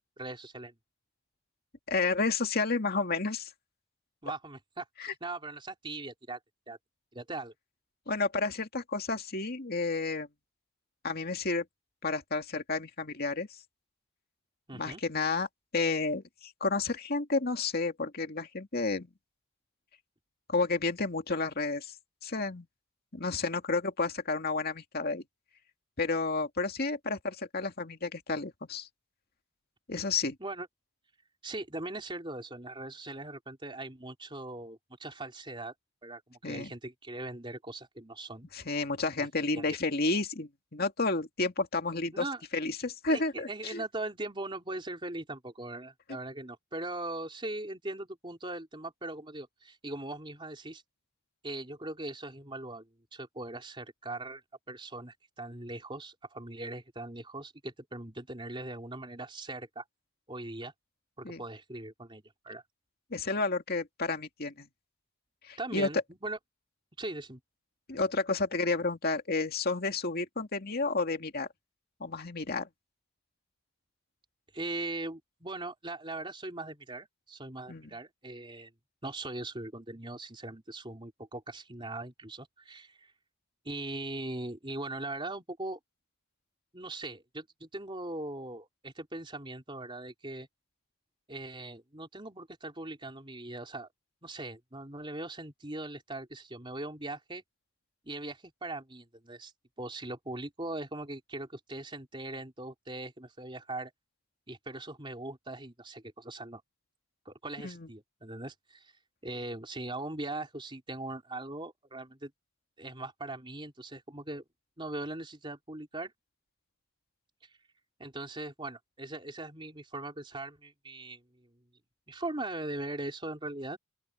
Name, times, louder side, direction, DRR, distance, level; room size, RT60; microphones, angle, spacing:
voice 1, 0.2-0.7 4.2-6.4 6.7-6.8 7.1-7.5 14.7-15.0 30.4-30.7 31.4-35.7 36.0-38.5 39.2-39.3 39.5-39.8 42.1-42.4 43.1-50.8 51.4-54.4 54.7-59.8 60.3-60.7 61.2-62.6 65.6-66.4 67.0-67.4 74.5-78.7 79.0-83.1 83.6-85.8 86.7-90.5 91.3-93.9 94.2-97.4 98.0-99.5 99.8-103.9 104.5-106.6 107.3-108.9 109.2-112.3 112.8-114.4 114.8-116.1 117.4-117.6 118.0-121.6 122.1-123.8, right 2 dB, 25° right, 3.9 m, -40 dB
voice 2, 1.9-3.5 5.0-5.1 8.1-10.3 11.0-11.6 12.0-13.5 14.7-15.5 15.7-19.1 20.5-21.9 22.2-22.7 23.1-25.2 26.0-28.9 29.9-30.4 36.4-36.7 38.5-42.3 42.5-43.8 61.2-61.4 63.1-64.7 65.5-65.9 67.9-71.5 72.0-72.7 77.7-77.9 107.6-107.9, left 3 dB, 45° left, 2.3 m, -31 dB
open air
head